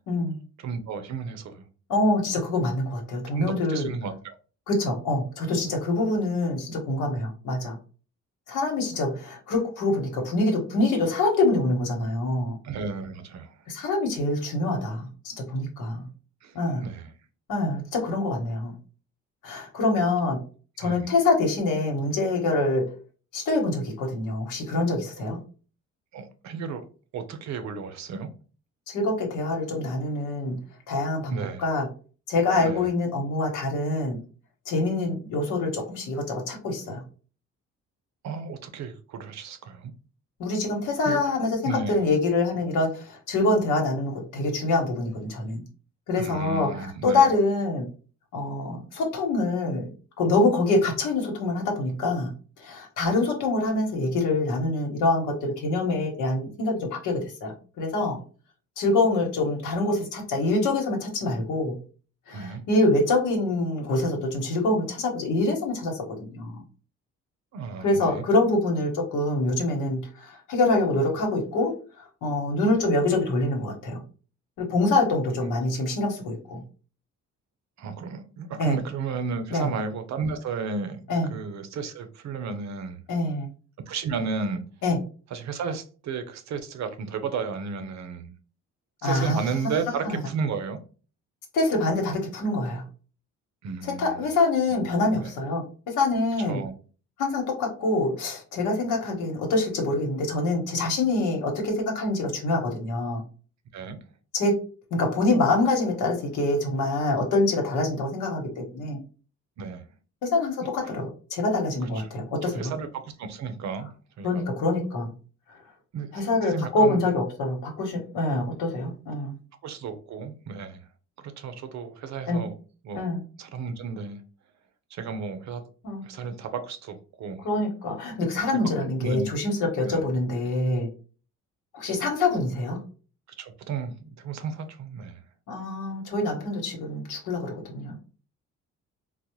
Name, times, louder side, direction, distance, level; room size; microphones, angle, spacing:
voice 1, 0.6-1.6 3.3-4.4 12.6-13.6 16.4-17.1 20.8-21.1 25.2-25.3 26.1-26.8 27.1-28.3 31.3-31.7 32.6-32.9 38.2-39.9 41.0-41.2 41.6-42.0 46.2-47.3 62.3-62.6 67.5-68.3 77.8-81.0 81.3-83.0 83.9-84.6 85.3-88.4 89.0-90.8 93.6-94.3 95.1-95.3 96.4-96.8 103.7-104.0 109.6-109.9 110.6-111.0 111.8-112.1 112.4-114.4 115.9-117.0 119.6-120.8 121.2-122.5 122.8-123.0 123.4-124.2 124.9-125.6 126.0-127.4 128.5-129.3 129.8-130.0 133.4-135.2, right 5 dB, 65° right, 0.6 m, -33 dB
voice 2, 1.9-3.9 4.7-7.8 8.5-12.6 13.7-16.0 16.5-16.8 17.5-18.7 19.4-20.4 20.8-22.9 23.3-25.4 28.9-30.6 30.9-31.9 32.3-34.2 34.7-37.0 40.4-45.6 46.1-46.7 47.0-47.9 48.3-49.8 50.2-52.3 52.6-58.2 58.8-61.8 62.3-66.6 67.8-71.7 72.2-74.0 74.6-76.6 78.6-78.8 79.5-79.7 81.1-81.3 83.1-83.5 84.8-85.0 89.0-89.4 90.0-90.2 91.5-92.8 94.0-96.6 97.2-103.2 104.3-104.5 104.9-109.0 110.2-111.0 111.3-112.7 114.2-115.1 116.1-119.3 122.3-122.4 122.9-123.2 125.8-126.0 127.4-130.9 131.7-132.8 135.5-138.0, left 2 dB, 85° left, 1.1 m, -25 dB
3.9 x 2.0 x 3.0 m
cardioid pair, 90°, 30 cm